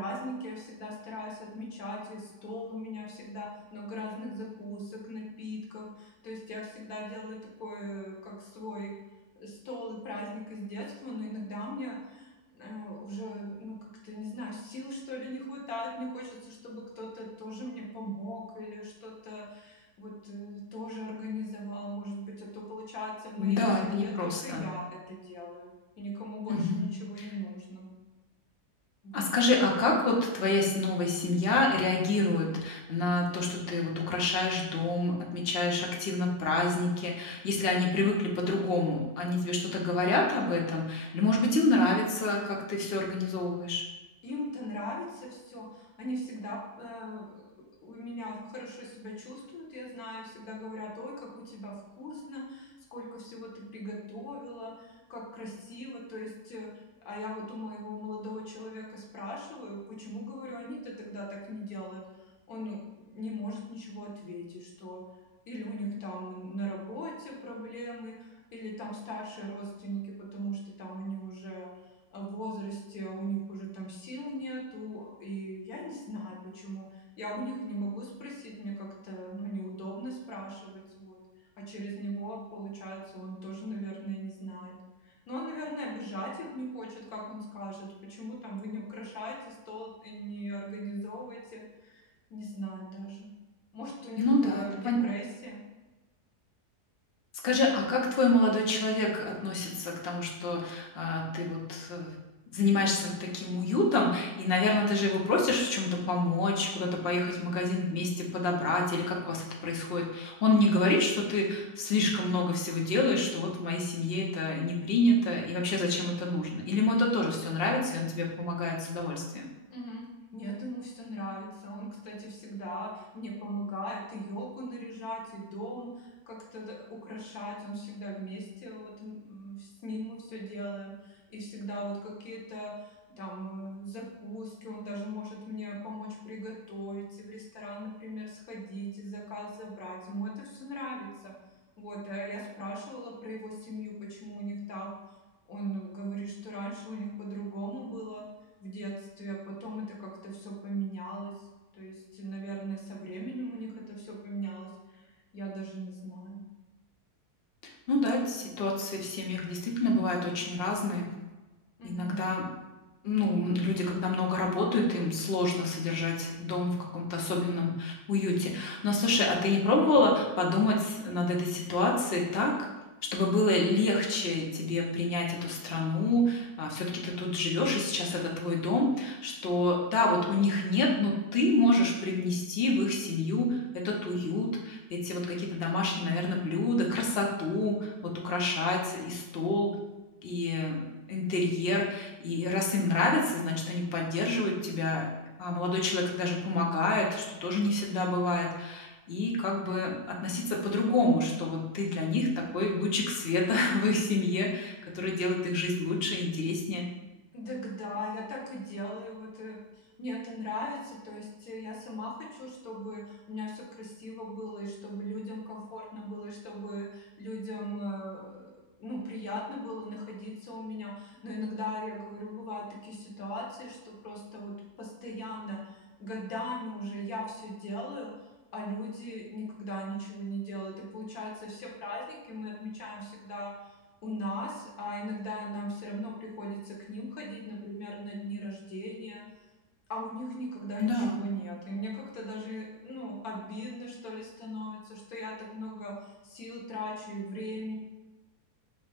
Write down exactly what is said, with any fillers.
Праздники я всегда стараюсь отмечать, и стол у меня всегда много разных закусок, напитков. То есть я всегда делаю такой, как свой стол и праздник из детства, но иногда мне э, уже, ну, как-то, не знаю, сил, что ли, не хватает. Мне хочется, чтобы кто-то тоже мне помог или что-то вот э, тоже организовал, может быть, а то получается в моей Да, это семье только непросто. я это делаю, и никому больше Мгм. ничего не нужно. А Вот. скажи, а как вот твоя с новая семья реагирует на то, что ты вот украшаешь дом, отмечаешь активно праздники? Если они привыкли по-другому, они тебе что-то говорят об этом? Или, может быть, им нравится, как ты все организовываешь? Им-то нравится все, они всегда, э, у меня хорошо себя чувствуют, я знаю, всегда говорят: "Ой, как у тебя вкусно, сколько всего ты приготовила, как красиво". То есть, э, а я вот у моего молодого человека спрашиваю: "Почему, говорю, они-то тогда так не делают?" Он не может ничего ответить, что или у них там на работе проблемы, или там старшие родственники, потому что там они уже а, в возрасте, а у них уже там сил нету, и я не знаю почему. Я у них не могу спросить, мне как-то, ну, неудобно спрашивать, вот. А через него, получается, он тоже, наверное, не знает. Но он, наверное, обижать их не хочет, как он скажет, почему там вы не украшаете стол и не организовываете, не знаю даже. Может, у них Ну да, э, это понятно. депрессия? Скажи, а как твой молодой человек относится к тому, что, а, ты вот, э, занимаешься таким уютом? И, наверное, ты же его просишь в чем то помочь, куда-то поехать в магазин вместе подобрать, или как у вас это происходит? Он не говорит, что ты слишком много всего делаешь, что вот в моей семье это не принято, и вообще зачем это нужно? Или ему это тоже все нравится, и он тебе помогает с удовольствием? Мгм. Нет, ему все нравится. Он, кстати, всегда мне помогает и елку наряжать, и дом как-то д украшать. Он всегда вместе, вот, м, м, с ним мы всё делаем. И всегда вот какие-то там, э, закуски он даже может мне помочь приготовить, и в ресторан, например, сходить, и заказ забрать. Ему это все нравится. Вот, а я спрашивала про его семью, почему у них так. Он говорит, что раньше у них по-другому было в детстве, а потом это как-то все поменялось. То есть, наверное, со временем у них это все поменялось. Я даже не знаю. Ну да, ситуации в семьях действительно бывают очень разные. Мгм. Иногда, ну, люди, когда много работают, им сложно содержать дом в каком-то особенном уюте. Но слушай, а ты не пробовала подумать над этой ситуацией так, чтобы было легче тебе принять эту страну? Все-таки ты тут живешь, и сейчас это твой дом, что да, вот у них нет, но ты можешь привнести в их семью этот уют, эти вот какие-то домашние, наверное, блюда, красоту, вот украшать и стол, и интерьер. И раз им нравится, значит, они поддерживают тебя, а молодой человек даже помогает, что тоже не всегда бывает. И как бы относиться по-другому, что вот ты для них такой лучик света в их семье, который делает их жизнь лучше и интереснее. Дак да, я так и делаю. Вот, э, мне это нравится. То есть, э, я сама хочу, чтобы у меня все красиво было, и чтобы людям комфортно было, и чтобы людям, э, ну, приятно было находиться у меня. Но иногда, я говорю, бывают такие ситуации, что просто вот постоянно, годами уже я все делаю, а люди никогда ничего не делают. И получается, все праздники мы отмечаем всегда у нас, а иногда нам все равно приходится к ним ходить, например, на дни рождения, а у них никогда Да. ничего нет. И мне как-то даже, ну, обидно, что ли, становится, что я так много сил трачу и времени.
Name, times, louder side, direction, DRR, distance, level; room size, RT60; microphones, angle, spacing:
voice 1, 0.0-8.9 9.4-27.9 29.0-29.2 44.2-62.0 62.5-65.0 65.5-71.7 72.1-81.2 81.6-84.7 85.0-93.3 93.7-95.6 119.7-120.0 120.3-141.3 141.8-144.9 145.5-148.2 148.6-151.5 151.7-155.1 155.3-156.4 161.8-162.2 207.3-218.5 218.8-228.1 228.5-233.7 234.0-239.2 239.9-247.7, equal, 70° left, -2 dB, 1.3 m, -39 dB
voice 2, 23.4-24.7 26.5-26.8 29.1-43.8 94.2-95.0 97.4-102.1 102.5-119.4 157.9-161.1 161.8-162.4 163.0-172.7 173.1-189.7 190.2-195.1 195.4-206.8 240.8-241.2, left 2 dB, 55° left, 0 dB, 0.7 m, -28 dB
5.5 x 2.0 x 3.3 m, 1.2 s
omnidirectional pair, 1.7 m